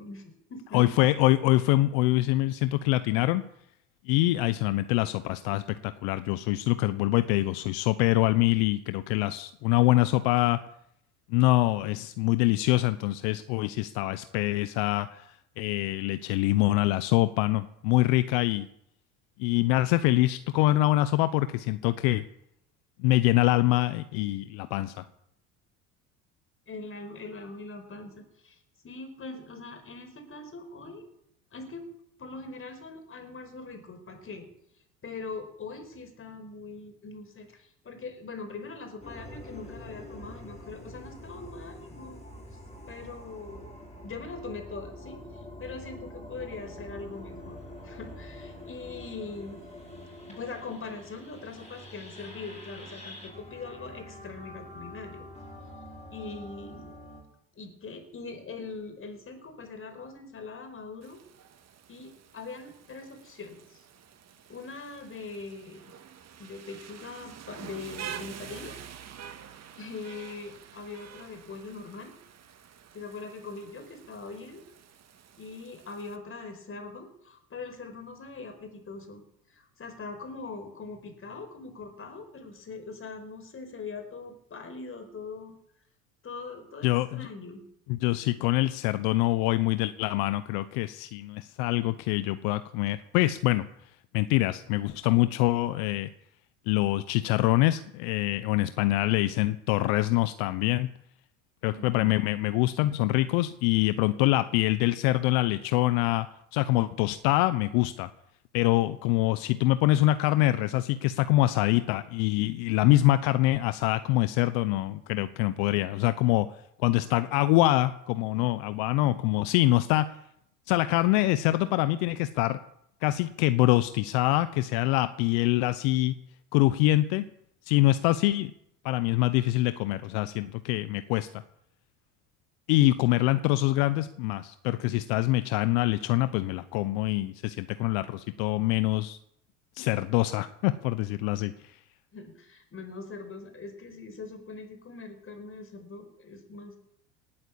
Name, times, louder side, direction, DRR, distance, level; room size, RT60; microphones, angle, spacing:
voice 1, 0.0-1.0 26.7-31.1 31.5-31.9 32.2-34.5 35.0-42.2 42.9-43.7 44.0-47.6 47.8-49.6 50.3-55.3 56.1-56.9 57.5-61.2 61.9-63.9 64.5-65.9 66.4-68.8 69.4-69.5 69.8-72.1 72.9-74.6 75.4-79.2 79.5-85.6 86.2-87.6 101.7-102.1 142.1-146.8, left 3 dB, 30° left, 6 dB, 5.0 m, -42 dB
voice 2, 0.7-3.4 4.1-10.6 11.3-15.3 15.6-18.7 19.4-22.2 23.0-25.0 86.8-87.3 87.9-93.7 94.1-96.1 96.7-100.9 101.6-106.3 106.5-108.1 108.5-116.5 116.8-120.2 120.7-122.6 123.0-126.2 126.5-127.2 127.7-128.5 128.8-131.4 132.7-139.2 139.8-141.8, left 17 dB, 70° left, 13 dB, 0.9 m, -25 dB
sound 1, 39.0-57.2, left 1 dB, 15° left, 6.3 m, -45 dB
Rain, 61.0-76.2, right 9 dB, 40° right, 1.9 m, -47 dB
18.5 x 8.8 x 8.5 m, 0.76 s
hypercardioid pair, 85°, 39 cm